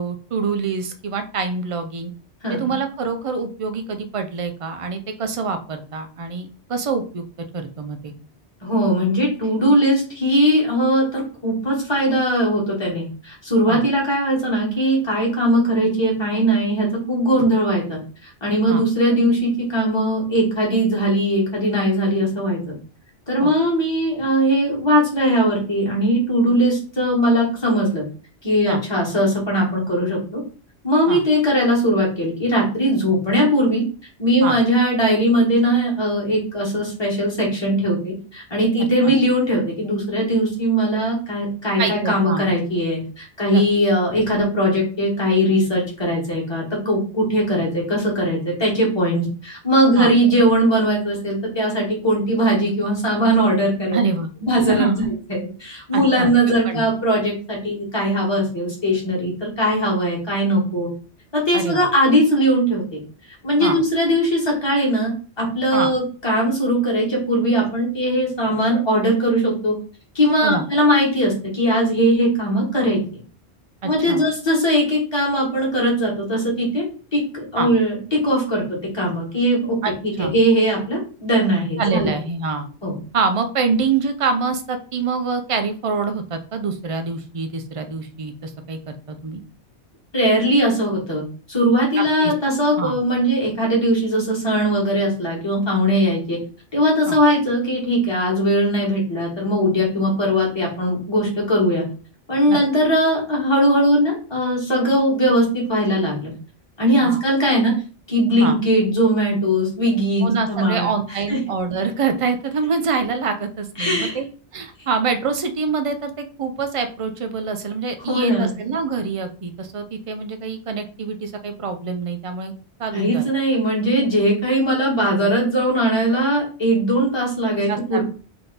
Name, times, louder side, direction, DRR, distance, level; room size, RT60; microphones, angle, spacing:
voice 1, 0.0-2.1 2.5-7.2 7.5-8.1 13.7-13.8 18.7-18.8 23.4-23.5 28.7-28.8 31.1-31.2 34.4-34.6 39.0-39.1 41.8-42.5 43.5-43.6 49.9-50.1 53.9-54.3 54.7-55.1 55.9-56.3 56.6-56.8 61.5-61.8 63.6-63.8 65.7-65.9 70.4-70.6 73.8-74.2 77.6-77.7 79.8-80.3 81.8-82.7 83.1-89.4 92.0-92.3 92.8-93.0 97.1-97.2 102.5-102.6 107.0-107.2 108.4-108.6 110.2-114.3 114.5-122.5 122.8-123.2 127.7-128.0, right 5 dB, 45° right, 7 dB, 0.4 m, -25 dB
voice 2, 2.4-2.7 8.6-22.7 23.3-28.0 28.4-30.4 30.8-33.8 34.2-54.0 54.4-60.9 61.3-62.8 63.4-69.7 70.1-73.0 73.8-76.8 77.1-79.8 80.0-82.1 82.8-83.0 90.1-96.4 96.7-101.8 102.3-106.3 106.8-107.7 108.1-110.9 111.3-111.4 113.8-114.2 114.8-114.9 118.1-118.5 122.9-128.0, equal, 25° left, -3 dB, 1.5 m, -20 dB
3.7 x 2.9 x 3.8 m, 0.38 s
omnidirectional pair, 1.2 m